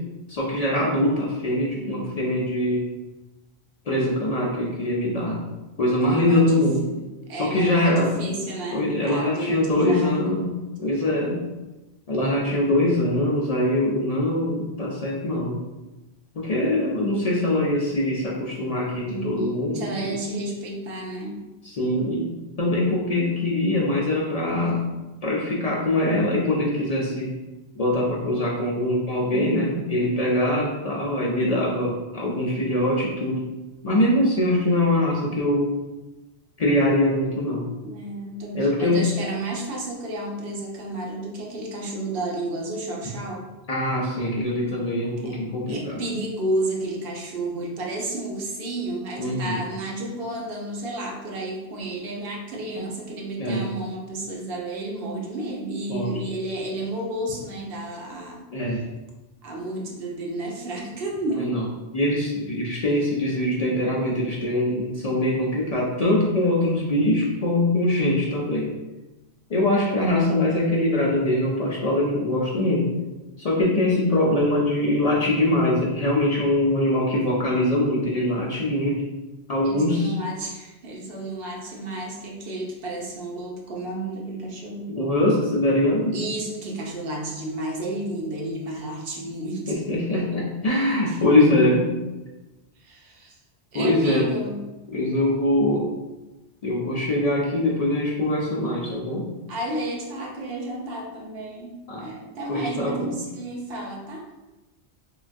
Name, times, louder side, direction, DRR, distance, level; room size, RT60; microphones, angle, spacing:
voice 1, 0.3-2.9 3.9-5.4 5.8-6.8 7.3-8.2 8.7-10.5 10.8-11.4 12.1-15.6 16.3-20.1 21.6-22.3 22.6-24.8 25.2-27.3 27.7-33.4 33.8-35.7 36.6-37.6 38.5-39.1 43.7-46.0 49.2-49.6 53.4-53.7 55.9-56.2 58.5-58.8 61.3-61.7 61.9-68.7 69.5-72.9 73.4-79.0 79.5-80.2 84.9-86.1 89.7-91.9 93.7-94.3 94.9-96.0 96.6-99.3 101.9-102.0 102.5-103.1, left 1 dB, 60° left, -4 dB, 0.4 m, -23 dB
voice 2, 1.7-2.2 6.0-7.0 7.3-10.3 19.1-21.4 24.5-24.9 29.2-29.6 37.3-37.4 37.8-43.4 45.2-45.4 45.7-58.4 59.4-61.5 79.6-84.9 86.1-89.7 91.1-91.2 92.8-93.4 93.7-94.6 99.5-104.2, right 1 dB, 65° right, -1 dB, 0.8 m, -32 dB
3.2 x 2.2 x 2.5 m, 1.1 s
omnidirectional pair, 1.1 m